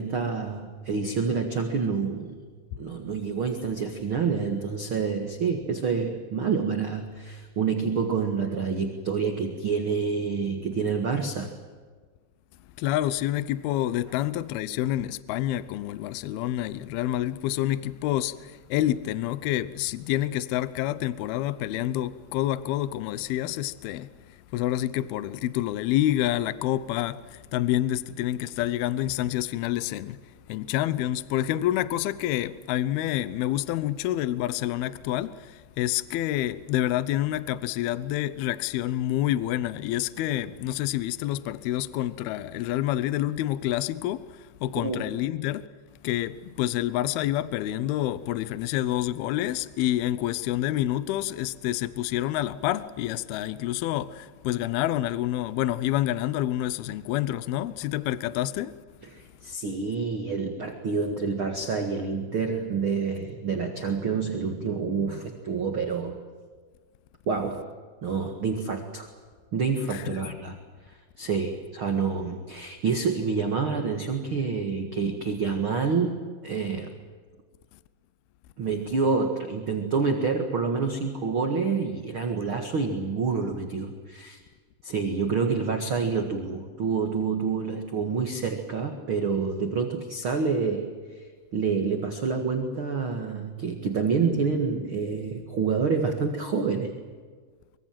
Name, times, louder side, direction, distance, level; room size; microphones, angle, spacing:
voice 1, 0.0-2.4 2.8-11.5 44.8-45.0 59.0-66.2 67.3-67.6 68.0-69.1 69.5-70.6 71.2-76.9 78.6-84.4 84.8-90.9 91.1-91.2 91.5-96.9, right 5 dB, 60° right, 1.3 m, -28 dB
voice 2, 12.8-24.1 24.5-30.2 30.5-45.7 46.0-58.8 69.9-70.4, left 13 dB, 80° left, 2.3 m, -28 dB
24.5 x 24.0 x 7.7 m
omnidirectional pair, 5.4 m